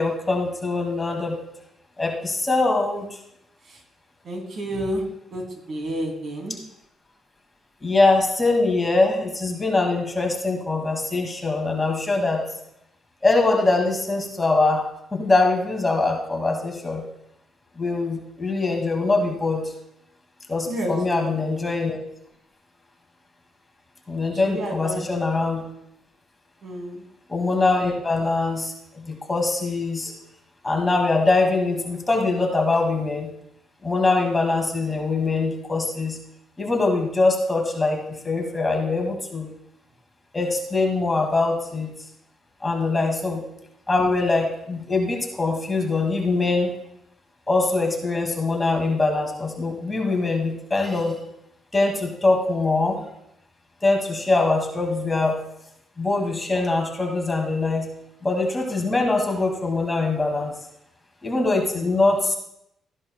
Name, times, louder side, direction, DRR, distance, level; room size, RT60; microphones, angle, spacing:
voice 1, 0.0-1.4 2.0-3.2 6.5-6.6 7.8-12.4 13.2-14.8 15.1-17.0 17.8-19.7 20.5-22.0 24.1-25.6 27.3-30.1 30.6-33.3 33.8-36.2 36.6-39.5 40.3-41.9 42.6-43.4 43.9-46.7 47.5-51.2 51.7-53.0 53.8-55.4 56.0-57.9 58.2-60.5 61.2-62.4, left 3 dB, 20° left, 1 dB, 2.0 m, -23 dB
voice 2, 4.2-5.0 5.3-6.6 20.7-21.3 24.4-25.0 26.6-27.0, right 1 dB, 55° right, 1 dB, 2.7 m, -30 dB
14.0 x 10.5 x 2.2 m, 0.78 s
cardioid pair, 90°, 0 cm